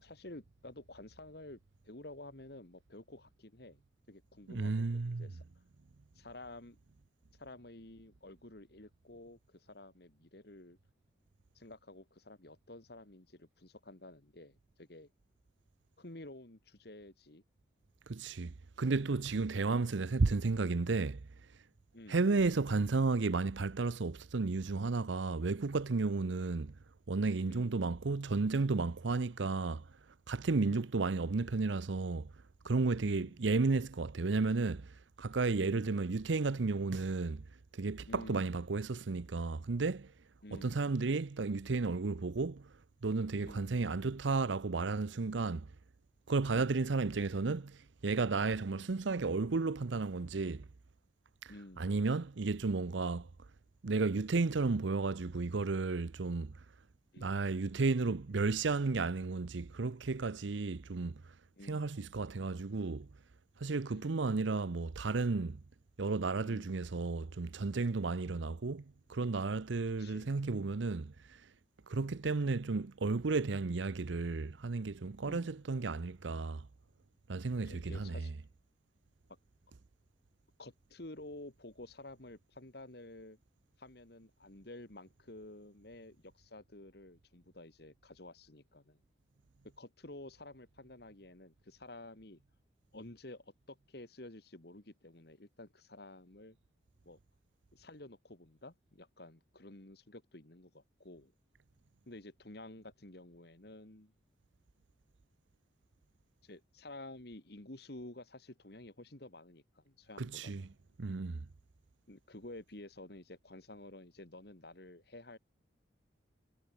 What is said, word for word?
사실 나도 관상을 배우라고 하면은 뭐 배울 것 같긴 해. 되게 궁금하거든. 이제 사, 음, 사람 사람의 얼굴을 읽고 그 사람의 미래를 생각하고 그 사람이 어떤 사람인지를 분석한다는 게 되게 흥미로운 주제지. 그치. 근데 또 지금 대화하면서 내가 든 생각인데 음, 해외에서 관상학이 많이 발달할 수 없었던 이유 중 하나가 외국 같은 경우는 워낙에 음, 인종도 많고 전쟁도 많고 하니까 같은 민족도 많이 없는 편이라서 그런 거에 되게 예민했을 것 같아. 왜냐면은 가까이 예를 들면 유태인 같은 경우는 되게 핍박도 음, 많이 받고 했었으니까. 근데 어떤 음, 사람들이 딱 유태인 얼굴을 보고 너는 되게 관상이 안 좋다라고 말하는 순간 그걸 받아들인 사람 입장에서는 얘가 나의 정말 순수하게 얼굴로 판단한 건지 음, 아니면 이게 좀 뭔가 내가 유태인처럼 보여가지고 이거를 좀 음, 나의 유태인으로 멸시하는 게 아닌 건지 그렇게까지 좀 음, 생각할 수 있을 것 같아가지고 사실 그뿐만 아니라 뭐 다른 여러 나라들 중에서 좀 전쟁도 많이 일어나고 그런 나라들을 그치. 생각해 보면은 그렇기 때문에 좀 얼굴에 대한 이야기를 하는 게 좀 음, 꺼려졌던 게 아닐까라는 생각이 맞아. 들긴 그게 사실 하네. 막 겉으로 보고 사람을 판단을 하면은 안 될 만큼의 역사들을 전부 다 이제 가져왔으니까는 그 겉으로 사람을 판단하기에는 그 사람이 언제 어떻게 쓰여질지 모르기 때문에 일단 그 사람을 뭐 살려놓고 본다? 약간 그런 성격도 있는 것 같고 근데 이제 동양 같은 경우에는 이제 사람이 인구수가 사실 동양이 훨씬 더 많으니까 서양보다는 그치. 음. 음, 그거에 비해서는 이제 관상으로는 이제 너는 나를 해할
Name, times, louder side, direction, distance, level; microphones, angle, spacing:
voice 1, 0.0-3.8 4.1-5.4 6.2-6.8 7.4-10.8 11.6-15.1 16.0-17.4 20.2-20.4 21.9-22.2 27.5-27.9 30.5-30.9 33.0-33.4 35.6-36.0 38.1-38.5 40.4-40.9 43.4-43.8 46.5-46.8 48.7-48.9 51.5-51.9 57.1-57.4 61.6-61.9 63.9-64.4 66.4-66.8 68.1-68.2 70.0-70.3 72.0-72.2 75.2-75.6 77.6-78.3 80.6-83.4 83.8-89.0 89.8-92.4 92.9-96.6 97.1-97.2 97.7-101.3 102.1-104.1 106.4-110.7 112.1-115.4, left 1 dB, 55° left, 2.0 m, -51 dB
voice 2, 4.5-5.3 18.1-21.2 22.1-26.7 27.1-29.9 30.3-32.3 32.6-37.4 37.7-40.1 40.5-42.6 43.0-45.7 46.3-50.6 51.4-51.5 51.8-53.3 53.8-56.5 57.2-61.2 61.7-63.1 63.6-65.6 66.0-68.8 69.1-71.1 71.9-76.6 77.3-78.2 110.2-110.6 111.0-111.4, right 3 dB, 75° right, 0.7 m, -33 dB
head